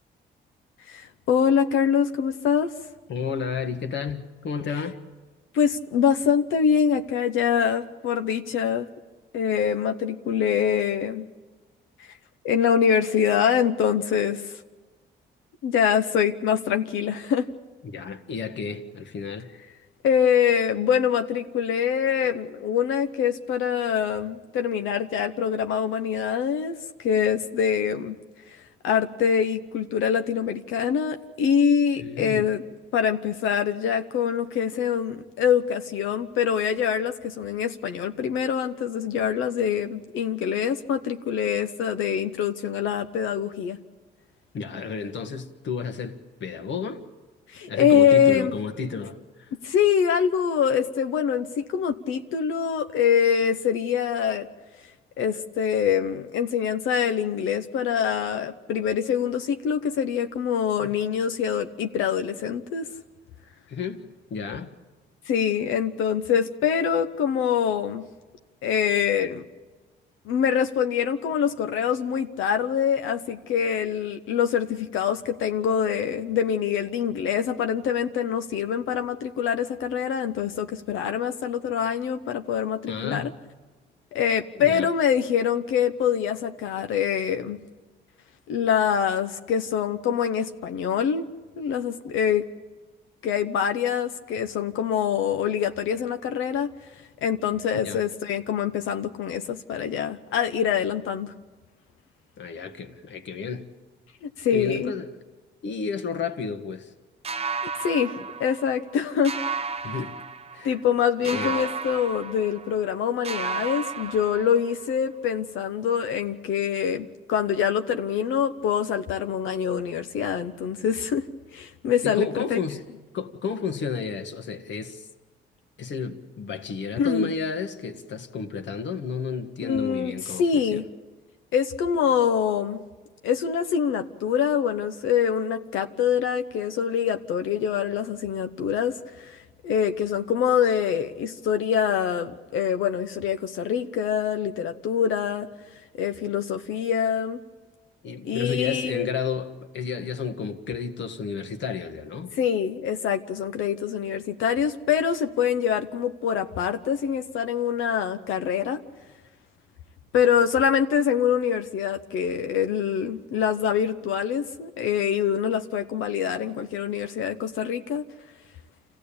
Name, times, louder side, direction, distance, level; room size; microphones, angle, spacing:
voice 1, 0.9-2.7 5.5-8.9 9.3-11.3 12.0-12.1 12.4-14.5 15.6-17.5 20.0-28.2 28.5-28.6 28.8-32.6 32.9-43.8 47.5-48.5 49.6-54.5 55.2-62.9 65.2-68.0 68.6-69.4 70.3-83.3 84.1-87.6 88.5-91.3 91.6-92.5 93.2-96.7 97.2-101.3 104.2-104.9 107.8-108.1 108.4-109.4 110.6-121.3 121.5-122.6 127.0-127.3 129.6-130.1 130.4-130.8 131.5-132.8 133.2-145.5 146.0-147.4 148.2-149.1 152.4-158.8 160.1-168.0, left 8 dB, 85° left, 0.9 m, -24 dB
voice 2, 3.1-5.0 17.8-19.5 32.0-32.5 44.5-47.0 47.7-49.5 60.8-60.9 63.7-64.0 64.3-64.7 82.9-83.3 84.6-84.9 97.7-98.0 102.4-103.7 104.5-105.1 105.6-106.9 108.2-108.3 109.8-110.1 110.5-110.8 111.2-111.6 122.0-122.8 123.1-125.1 125.8-130.8 148.0-152.3, left 5 dB, 65° left, 1.7 m, -32 dB
sound 1, 107.2-109.0 109.2-110.9 111.2-113.0 113.2-114.9, right 5 dB, 30° right, 0.7 m, -33 dB
27.5 x 16.0 x 8.7 m
cardioid pair, 90°, 20 cm